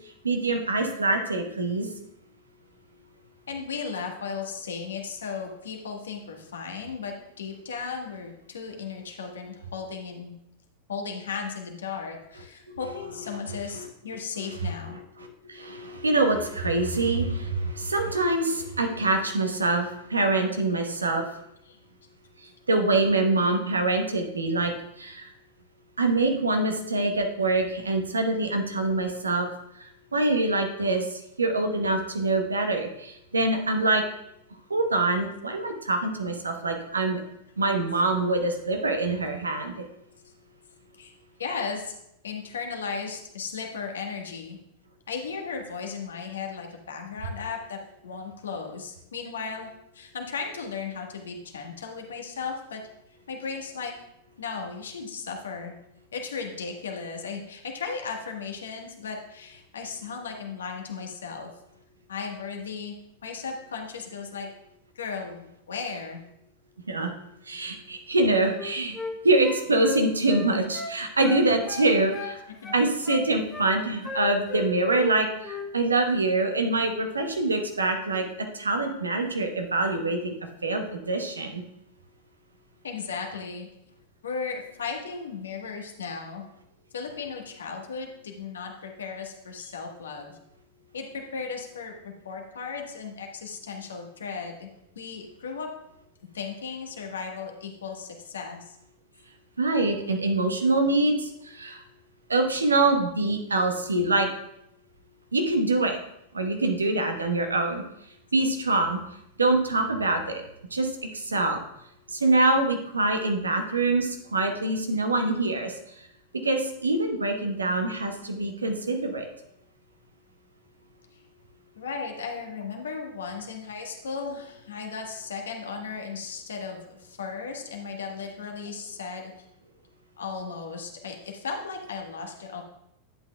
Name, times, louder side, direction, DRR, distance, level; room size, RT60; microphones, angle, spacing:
voice 1, 0.2-1.9 13.7-13.9 14.4-21.3 22.7-24.7 25.0-25.3 26.0-29.5 30.1-34.1 34.7-37.2 37.6-39.7 66.9-67.1 67.5-69.0 69.2-72.4 72.7-78.2 78.5-80.3 80.6-81.6 99.6-101.8 102.3-104.3 105.3-106.0 106.3-107.8 108.3-109.0 109.4-110.4 110.7-110.9 111.1-111.6 112.1-115.7 116.4-119.2, right 2 dB, 90° right, 4 dB, 1.0 m, -25 dB
voice 2, 3.5-10.4 10.9-15.0 21.7-21.8 23.0-23.1 41.0-41.1 41.4-42.0 42.2-44.6 45.1-47.8 48.0-49.7 49.9-52.8 53.3-53.9 54.4-55.7 56.1-61.5 62.1-62.9 63.2-64.5 64.9-66.2 72.5-72.7 82.8-83.7 84.2-86.5 86.9-90.4 90.9-94.7 94.9-95.7 96.3-98.8 121.8-129.3 130.2-132.6, left 5 dB, 75° left, 2 dB, 1.3 m, -36 dB
sound 1, 68.4-69.2 69.4-71.0 71.2-72.4 72.6-73.7 74.0-75.2 75.4-75.7, left 4 dB, 20° left, 1.5 m, -35 dB
11.0 x 8.1 x 2.3 m, 0.80 s
hypercardioid pair, 95°, 0 cm